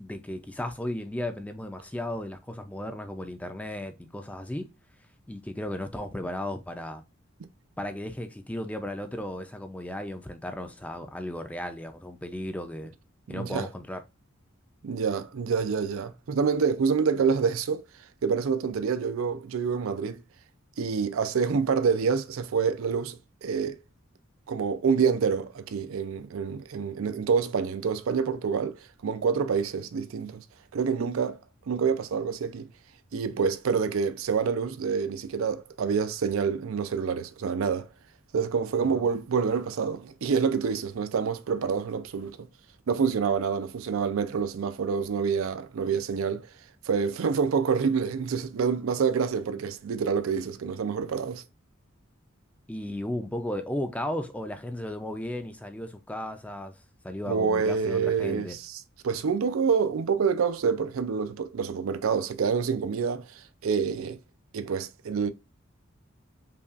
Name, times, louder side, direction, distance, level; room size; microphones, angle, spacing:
voice 1, 0.0-4.7 5.3-7.0 7.8-12.9 13.3-14.0 21.5-21.6 38.9-39.1 52.7-56.8 57.0-58.6, left 1 dB, 5° left, 0.4 m, -35 dB
voice 2, 13.3-13.7 14.8-17.8 18.2-20.2 20.8-23.8 24.5-30.4 30.7-31.4 31.7-32.7 33.1-37.9 38.3-42.4 42.9-46.5 46.9-51.4 57.3-64.2 64.5-65.3, right 6 dB, 80° right, 0.4 m, -27 dB
5.4 x 2.4 x 2.4 m
head